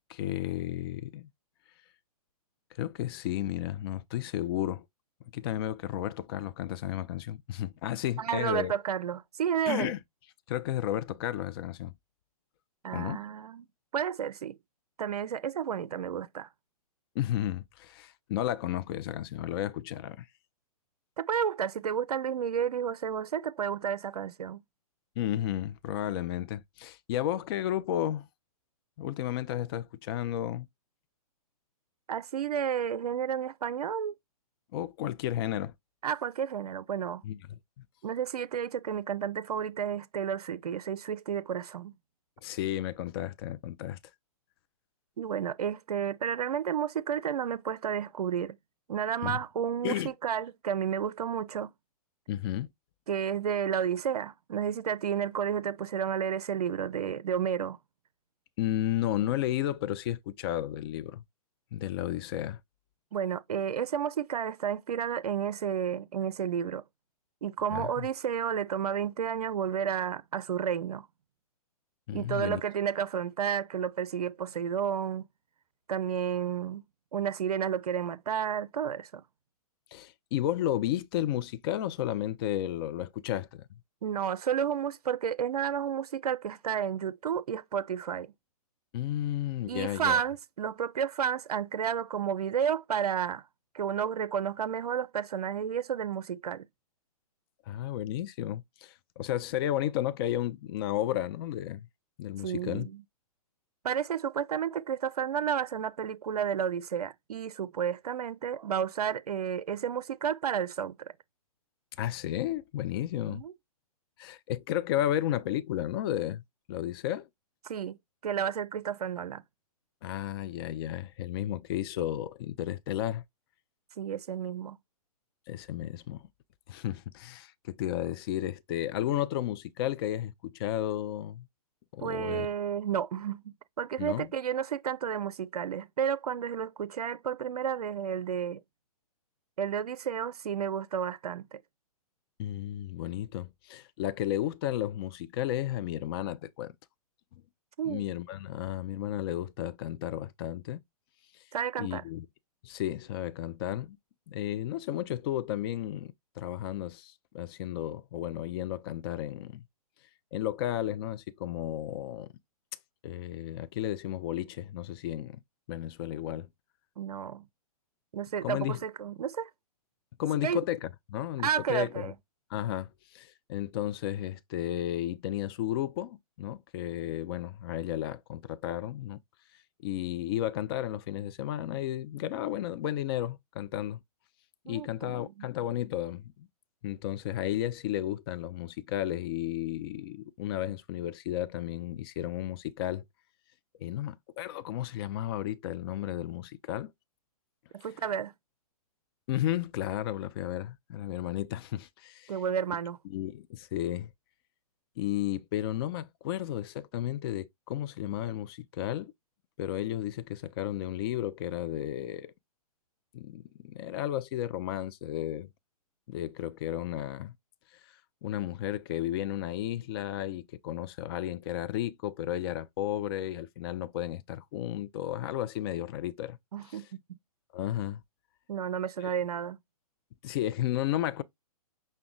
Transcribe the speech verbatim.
que creo que sí, mira, no estoy seguro. Aquí también veo que Roberto Carlos canta esa misma canción. Ah, sí, Ah, es de, Roberto Carlos. Sí, es de él. creo que es de Roberto Carlos esa canción, ¿o no? Ah, puede ser, sí. También esa, esa es bonita, me gusta. No la conozco esa canción, la voy a escuchar, a ver. Te puede gustar, si te gustan Luis Miguel y José José, te puede gustar esa canción. Ujú, probablemente. ¿Y a vos qué grupo últimamente has estado escuchando? Así de género en español, O cualquier género. ah, cualquier género. Bueno, no sé si yo te he dicho que mi cantante favorita es Taylor Swift, que yo soy Swiftie de corazón. Sí, me contaste, me contaste. Y bueno, este, pero realmente música ahorita no me he puesto a descubrir. Nada más un musical que a mí me gustó mucho, Ujú. que es de La Odisea. No sé si a ti en el colegio te pusieron a leer ese libro de, de Homero. No, no he leído, pero sí he escuchado del libro, de la Odisea. Bueno, eh, ese musical está inspirado en ese, en ese libro. Y como Ah, Odiseo le toma veinte años volver a, a su reino. Y mm, todo lo que buenísimo. tiene que afrontar, que lo persigue Poseidón, también unas sirenas lo quieren matar, todo eso. ¿Y vos lo viste el musical o solamente lo, lo escuchaste? No, solo es un musical, porque es nada más un musical que está en YouTube y Spotify. Mm, Y ya, ya. fans, los propios fans han creado como videos para que uno reconozca mejor los personajes y eso del musical. Ah, buenísimo. O sea, sería bonito, ¿no? Que haya un- una obra, ¿no? De, del musical. Sí. Parece supuestamente Christopher Nolan va a hacer una película de la Odisea y supuestamente va a usar eh, ese musical para el soundtrack. Ah, sí, buenísimo. Ujú. Es, creo que va a haber una película, ¿no? De la Odisea. Sí, que la va a hacer Christopher Nolan. Ah, ya, ya. El mismo que hizo Interestelar. Sí, ese mismo. Ese mismo. ¿Qué te iba a decir? Este, ¿algún otro musical que hayas escuchado? O, eh, Pues no, porque fíjate ¿no? que yo no soy tanto de musicales, pero cuando lo escuché a él por primera vez, el de, el de Odiseo, sí me gustó bastante. Mm, bonito. La que le gustan los musicales es a mi hermana, te cuento. Sí, Mi hermana, a mi hermana le gusta cantar bastante sabe cantar. y sí, sabe cantar. Eh, no hace mucho estuvo también trabajando, as- haciendo, o bueno, yendo a cantar en, en locales, ¿no? Así como eh, aquí le decimos boliche, no sé si en Venezuela igual. No, no sé, Como en, tampoco dis- sé, cómo- no sé. como en Sí hay. discoteca, ¿no? En Ah, ok, discoteca. ok. Ajá. Entonces, este, y tenía su grupo, ¿no? Que, bueno, a ella la contrataron, ¿no? Y iba a cantar en los fines de semana y ganaba buena- buen dinero cantando. Y cantaba, canta Mm. bonito. Entonces, a ella sí le gustan los musicales y una vez en su universidad también hicieron un musical. Eh, no me acuerdo cómo se llamaba ahorita el nombre del musical. ¿La fuiste a ver? Ujú, claro, la fui a ver, era mi hermanita. Qué buen hermano. Y, sí. Y, pero no me acuerdo exactamente de cómo se llamaba el musical, pero ellos dicen que sacaron de un libro que era de, mm, era algo así de romance, de, de- creo que era una, una mujer que vivía en una isla y que conoce a alguien que era rico, pero ella era pobre y al final no pueden estar juntos, algo así medio rarito era. Ajá. No, no me suena de nada. Sí, es que no, no me acuerdo.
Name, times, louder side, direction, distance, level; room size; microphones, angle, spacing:
voice 1, 0.1-1.3 2.7-4.8 5.3-8.7 9.7-10.0 10.5-11.9 12.9-13.2 17.2-20.3 25.2-28.3 29.0-30.7 34.7-35.7 37.2-37.6 42.4-44.0 49.2-49.4 49.8-50.1 52.3-52.7 58.6-61.2 61.7-62.6 67.7-68.1 72.1-72.6 79.9-83.7 88.9-90.2 97.7-101.9 102.2-102.9 112.0-113.4 114.2-116.4 116.7-117.3 120.0-123.2 125.5-126.2 126.7-131.5 131.9-132.5 134.0-134.3 142.4-146.8 147.3-147.4 147.9-150.8 151.8-152.3 152.6-154.0 154.3-159.6 160.3-162.3 163.0-165.4 165.7-166.5 168.4-168.8 170.2-172.1 172.5-179.2 179.8-184.0 184.7-186.5 186.8-193.0 193.8-196.9 199.3-202.3 203.1-204.1 205.0-209.1 209.6-212.3 213.1-215.5 216.1-217.3 217.7-217.9 218.2-226.4 226.6-226.9 227.5-228.0 229.0-229.1 230.2-231.2, left 12 dB, 40° left, 0.4 m, -33 dB
voice 2, 8.2-9.9 12.8-13.7 13.9-14.6 15.0-16.5 21.2-24.6 32.1-34.1 36.0-37.2 38.0-41.9 45.2-48.6 48.9-51.7 53.1-57.8 63.1-66.8 67.4-71.1 72.1-75.3 75.9-76.8 77.1-79.2 84.0-88.3 89.7-93.4 93.7-96.7 102.4-103.0 103.8-111.1 113.3-113.5 117.7-118.0 118.2-119.4 124.0-124.8 132.0-138.6 139.6-141.6 147.8-148.1 151.5-152.0 167.0-167.5 168.1-169.5 170.4-170.6 171.4-172.1 184.7-185.5 197.7-198.3 202.3-203.0 226.5-227.2 228.5-229.6, right 8 dB, 80° right, 0.4 m, -31 dB
5.8 x 2.1 x 3.7 m
figure-of-eight pair, 120°, 19 cm